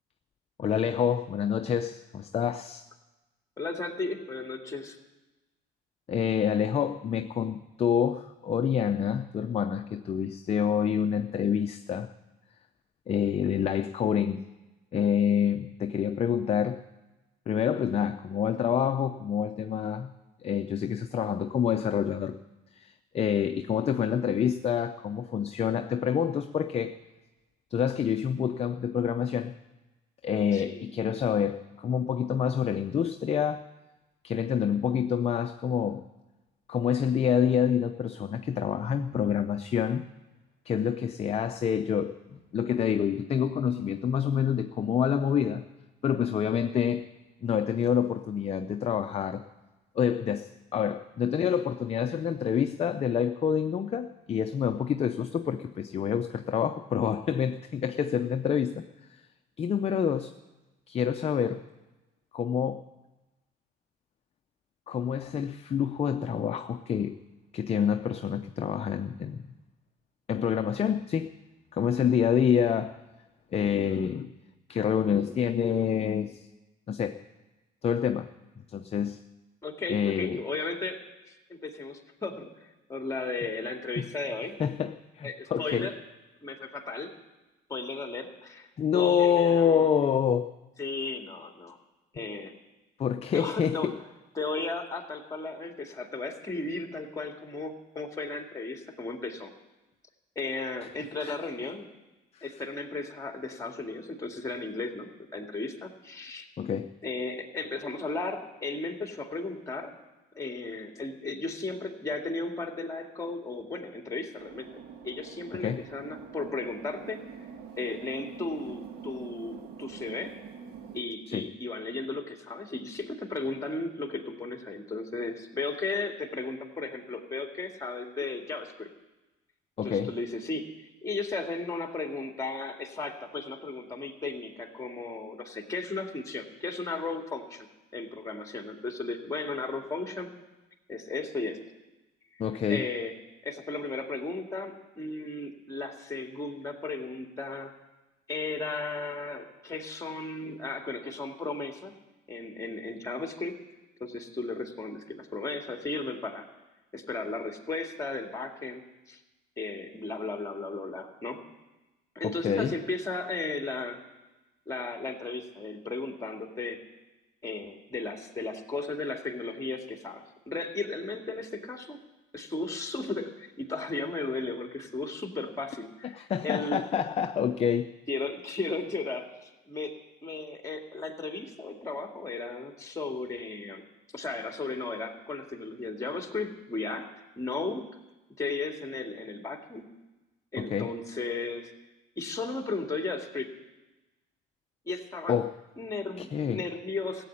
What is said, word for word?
Hola Alejo, buenas noches, ¿cómo estás? Hola Santi, buenas noches. Eh, Alejo, me contó Oriana, tu hermana, que tuviste hoy una entrevista eh, de live coding. Eh, te quería preguntar, primero, pues nada, ¿cómo va el trabajo? ¿Cómo va el tema? Eh, yo sé que estás trabajando como desarrollador. Eh, ¿y cómo te fue en la entrevista? ¿Cómo funciona? Te pregunto es porque tú sabes que yo hice un bootcamp de programación eh, y Sí, quiero saber como un poquito más sobre la industria, quiero entender un poquito más como cómo es el día a día de una persona que trabaja en programación, qué es lo que se hace. Yo, lo que te digo, yo tengo conocimiento más o menos de cómo va la movida, pero pues obviamente no he tenido la oportunidad de trabajar, o de, de hac- a ver, no he tenido la oportunidad de hacer una entrevista de live coding nunca y eso me da un poquito de susto porque pues si voy a buscar trabajo probablemente tenga que hacer una entrevista. Y número dos, quiero saber cómo, cómo es el flujo de trabajo que, que tiene una persona que trabaja en, en- en programación, ¿sí? ¿Cómo es el día a día? Eh, ¿qué reuniones tienes? No sé, todo el tema. Entonces, ok, ok. eh, Obviamente, empecemos por, por la de la entrevista de hoy. Eh, ok. spoiler, me fue fatal. Spoiler alert. Eh, No, sí, no, no. Eh, ¿por te, te- qué? te voy a, a tal cual a empezar. Te voy a escribir tal cual cómo, cómo fue la entrevista, cómo empezó. Eh, entré a la reunión. Esta era una empresa de Estados Unidos, entonces era en inglés, ¿no? La entrevista. Ok, Eh, empezamos a hablar, él me empezó a preguntar, eh, él- eh, yo siempre ya he tenido un par de live code, o bueno, entrevistas realmente, y ellos siempre ok, empiezan a- por preguntarte, eh, leen tu, tu, tu C V y, y, y sí, van leyendo lo que sabes, y siempre te preguntan lo que tú pones ahí. Entonces, veo que te preguntan, por ejemplo, veo que sabes de JavaScript. ok, Entonces tú le dices sí. Y ellos te hacen una pregunta exacta, pues una pregunta muy técnica, como, no sé, ¿qué es una función? ¿Qué es una row function en programación? Entonces tú le dices, bueno, una row function es esto y esto. ok, Eh, esa fue la primera pregunta. Mm, la segunda pregunta era, ¿qué son, ah, bueno, ¿qué son promesas en, en, en JavaScript? Entonces tú le respondes que las promesas sirven para esperar la respuesta del backend, eh, bla, bla, bla, bla, bla, bla, ¿no? ok, Entonces así empieza eh, la, la, la entrevista, él preguntándote eh, de las, de las cosas, de las tecnologías que sabes. Re- y realmente en este caso estuvo súper, y todavía me duele porque estuvo súper fácil. El, ok, quiero, quiero llorar. Me, me, eh, la entrevista del trabajo era sobre, o sea, era sobre, no, era con las tecnologías JavaScript, React, Node, J S en el, en el backend. ok, Entonces, y solo me preguntó de JavaScript y estaba ok. ner- nervioso.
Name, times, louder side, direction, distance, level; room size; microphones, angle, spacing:
voice 1, 0.6-2.8 6.1-12.1 13.1-14.5 14.9-16.8 17.5-20.1 20.4-22.4 22.8-27.0 27.7-29.5 30.2-33.6 34.2-36.0 36.7-40.1 40.7-45.7 46.0-47.1 47.4-49.4 50.0-58.9 59.6-60.3 60.9-61.6 62.3-62.8 64.9-67.2 67.5-69.4 70.3-71.3 71.7-73.0 73.5-74.3 74.7-76.4 76.9-77.2 77.8-78.3 78.7-79.2 79.9-80.4 84.6-85.9 88.8-90.5 93.0-93.9 101.2-101.3 102.4-102.5 106.6-106.9 115.5-115.8 121.3-121.5 129.8-130.1 142.4-142.9 162.2-162.7 176.1-177.9 190.6-190.9 195.3-195.6 196.2-196.6, left 8 dB, 40° left, 0.6 m, -27 dB
voice 2, 3.6-5.0 30.5-30.9 79.6-81.0 81.5-82.5 82.9-84.6 85.2-85.9 86.4-87.1 87.7-88.7 88.9-89.9 90.8-91.8 92.1-92.5 93.3-93.9 94.4-99.5 100.4-101.9 102.4-106.5 107.0-109.9 110.3-117.2 117.8-120.3 120.9-128.9 129.8-130.7 131.0-137.7 137.9-140.3 140.9-141.6 142.3-142.4 142.7-143.1 143.4-147.7 148.3-151.9 152.3-153.5 154.0-156.5 156.9-159.2 159.6-161.4 162.2-164.0 164.7-166.8 167.4-172.0 172.3-176.8 178.1-183.8 184.1-187.8 188.4-189.9 190.5-191.7 192.2-193.5 194.9-195.4 195.8-197.2, left 3 dB, 20° left, 2.1 m, -35 dB
sound 1, 114.4-121.0, right 6 dB, 75° right, 1.4 m, -45 dB
15.5 x 8.5 x 9.8 m
cardioid pair, 110°, 17 cm